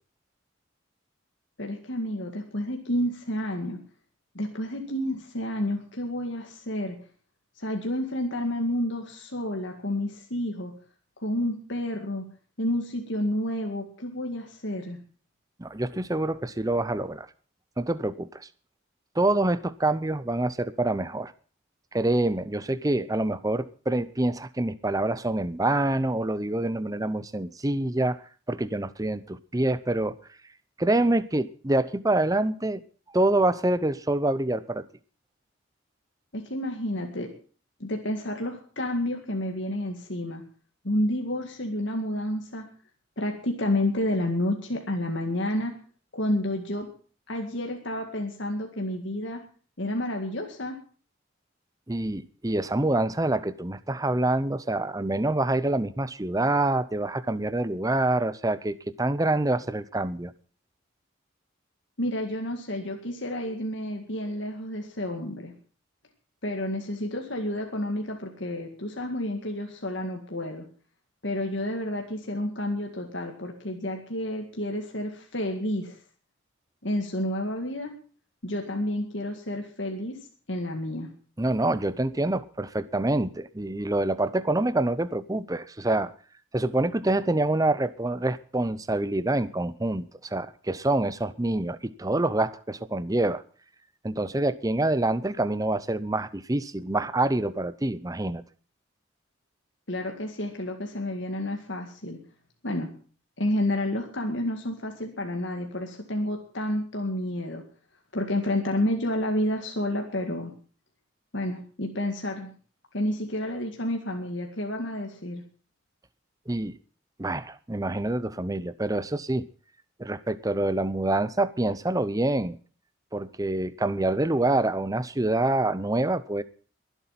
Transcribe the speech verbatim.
Pero es que, amigo, después de quince años, después de quince años, ¿qué voy a hacer? O sea, yo enfrentarme al mundo sola, con mis hijos, con un perro, en un sitio nuevo, ¿qué voy a hacer? No, yo estoy seguro que sí lo vas a lograr. No te preocupes. Todos estos cambios van a ser para mejor. Créeme, yo sé que a lo mejor pre- piensas que mis palabras son en vano o lo digo de una manera muy sencilla porque yo no estoy en tus pies, pero créeme que de aquí para adelante todo va a ser que el sol va a brillar para ti. Es que imagínate, de pensar los cambios que me vienen encima, un divorcio y una mudanza prácticamente de la noche a la mañana, cuando yo ayer estaba pensando que mi vida era maravillosa. Y, y esa mudanza de la que tú me estás hablando, o sea, al menos vas a ir a la misma ciudad, te vas a cambiar de lugar, o sea, ¿qué, qué tan grande va a ser el cambio? Mira, yo no sé, yo quisiera irme bien lejos de ese hombre, pero necesito su ayuda económica porque tú sabes muy bien que yo sola no puedo. Pero yo de verdad quisiera un cambio total, porque ya que él quiere ser feliz en su nueva vida, yo también quiero ser feliz en la mía. No, no, yo te entiendo perfectamente. Y, y lo de la parte económica, no te preocupes. O sea, se supone que ustedes tenían una repo- responsabilidad en conjunto, o sea, que son esos niños y todos los gastos que eso conlleva. Entonces, de aquí en adelante, el camino va a ser más difícil, más árido para ti, imagínate. Claro que sí, es que lo que se me viene no es fácil. Bueno, en general los cambios no son fáciles para nadie, por eso tengo tanto miedo, porque enfrentarme yo a la vida sola, pero bueno, y pensar que ni siquiera le he dicho a mi familia, ¿qué van a decir? Y bueno, imagínate tu familia, pero eso sí, respecto a lo de la mudanza, piénsalo bien, porque cambiar de lugar a una ciudad nueva, pues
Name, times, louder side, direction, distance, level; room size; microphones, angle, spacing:
voice 1, 1.6-3.8 4.3-7.0 7.6-10.7 11.2-12.2 12.6-15.0 36.3-37.3 37.8-40.4 40.8-42.6 43.2-45.7 46.1-46.9 47.3-49.4 49.8-50.8 62.0-65.5 66.4-70.7 71.2-76.0 76.8-77.9 78.4-80.2 80.5-81.1 99.9-102.2 102.6-102.9 103.4-107.6 108.1-110.5 111.3-112.5 112.9-115.4, left 1 dB, 60° left, 2.0 m, -30 dB
voice 2, 15.6-17.3 17.8-18.5 19.1-21.3 21.9-30.2 30.8-32.8 33.1-34.8 51.9-60.3 81.4-86.1 86.5-93.4 94.0-98.4 116.5-116.8 117.2-119.4 120.0-122.6 123.1-126.4, right 2 dB, 15° right, 0.7 m, -26 dB
22.0 x 8.2 x 5.8 m
head